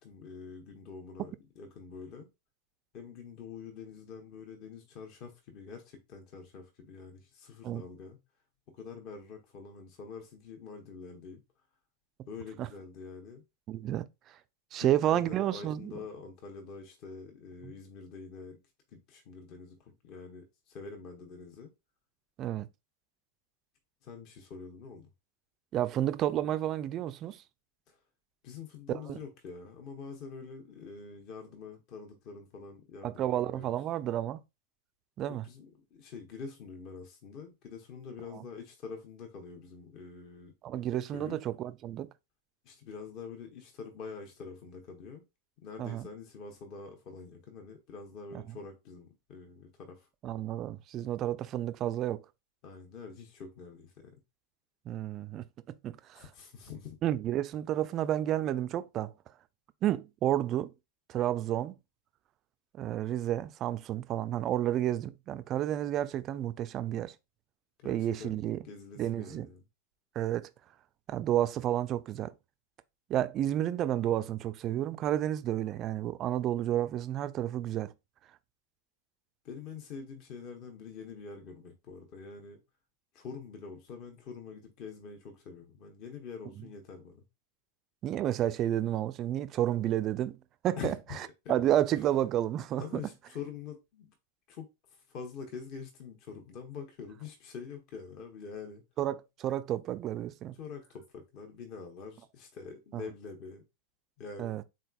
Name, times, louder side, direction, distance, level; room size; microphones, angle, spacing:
voice 1, 0.0-2.3 2.9-8.2 8.7-11.4 12.3-13.4 14.7-18.6 18.9-21.7 24.0-25.1 27.9-28.0 28.4-33.7 35.4-40.5 41.1-41.4 42.6-45.2 45.6-50.1 52.6-54.2 56.1-57.0 67.8-69.6 79.4-82.6 83.1-87.2 90.8-91.0 91.4-91.6 92.8-94.1 94.5-98.8 100.5-103.6 104.2-104.6, left 5 dB, 40° left, 0.8 m, -45 dB
voice 2, 13.7-14.4 14.7-15.9 17.6-17.7 22.4-22.7 25.7-27.4 28.9-29.2 33.0-34.4 35.2-35.4 38.3-38.4 40.6-42.1 45.8-46.0 48.3-48.4 50.2-52.2 54.9-56.3 57.0-59.1 59.8-60.7 61.1-61.8 62.7-67.1 67.8-68.6 69.0-69.5 70.2-70.5 71.1-72.3 73.1-77.9 88.0-90.4 90.6-90.9 91.5-92.8 99.0-100.5 102.9-103.0 104.4-104.6, right 12 dB, 35° right, 0.3 m, -31 dB
3.8 x 3.3 x 2.3 m
figure-of-eight pair, 90°, 0 cm